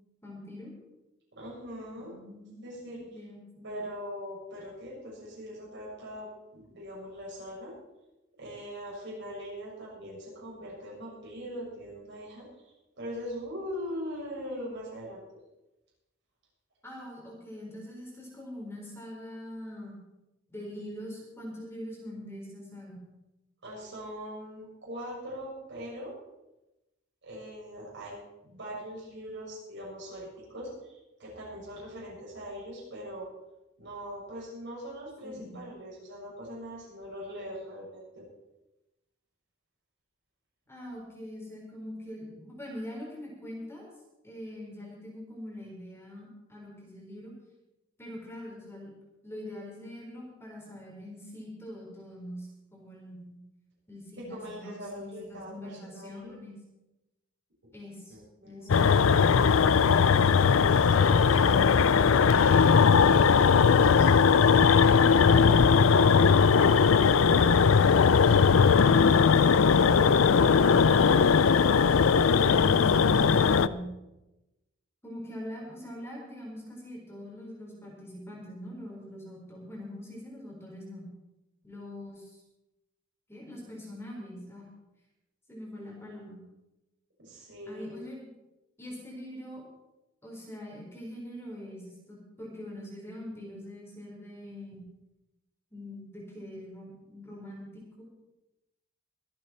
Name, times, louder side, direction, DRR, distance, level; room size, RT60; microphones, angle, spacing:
voice 1, 0.2-0.7 2.0-3.8 16.8-19.9 20.5-23.0 35.2-35.6 40.7-43.9 44.2-47.3 48.0-48.9 49.2-53.4 53.9-56.6 57.7-58.2 58.4-59.4 72.2-73.9 75.0-81.1 81.6-82.4 83.3-84.6 85.5-86.4 87.6-88.2 88.8-89.6 90.2-94.9 95.7-98.0, left 1 dB, 15° left, -2 dB, 4.3 m, -43 dB
voice 2, 1.3-2.1 2.6-3.2 3.6-7.7 8.4-15.4 23.6-26.1 27.2-28.2 28.5-33.3 33.8-38.3 54.2-56.3 58.1-58.8 87.2-87.9, equal, 60° right, -4 dB, 6.6 m, -41 dB
sound 1, 58.7-73.7, left 6 dB, 80° left, 0.5 m, -20 dB
24.0 x 8.6 x 4.4 m, 0.98 s
head